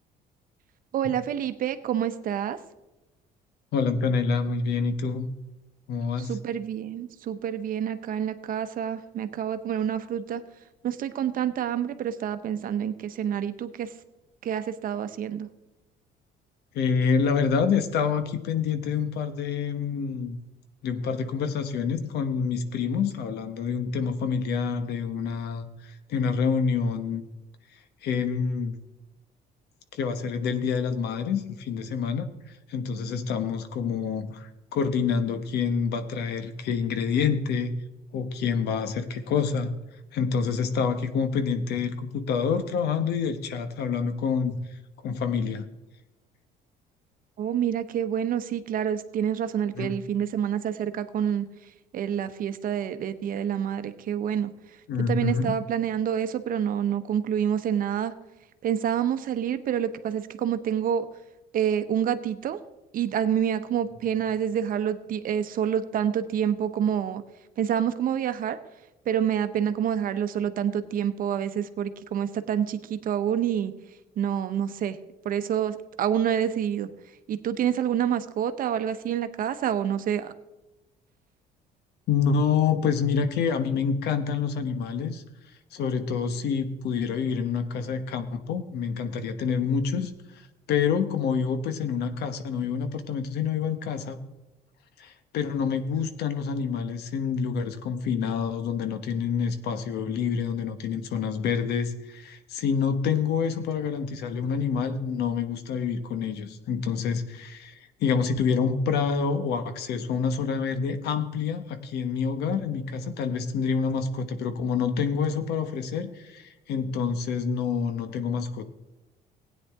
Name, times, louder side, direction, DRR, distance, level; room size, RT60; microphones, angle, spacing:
voice 1, 0.9-2.6 6.2-10.4 10.8-13.9 14.4-15.5 47.4-51.5 51.9-54.5 55.1-58.1 58.6-61.1 61.5-62.6 62.9-67.2 67.6-68.6 69.1-73.7 74.2-75.0 75.2-76.9 77.3-80.3, right 9 dB, 55° right, 11 dB, 0.9 m, -27 dB
voice 2, 3.7-5.3 5.9-6.3 16.7-20.4 20.8-27.2 28.0-28.8 29.9-32.3 32.7-37.7 38.1-39.7 40.1-44.6 45.0-45.7 49.8-50.0 54.9-55.5 82.1-85.2 85.7-90.1 90.7-94.2 95.0-118.7, left 6 dB, 75° left, 10 dB, 1.1 m, -27 dB
16.5 x 9.3 x 3.6 m, 1.0 s
cardioid pair, 110°, 17 cm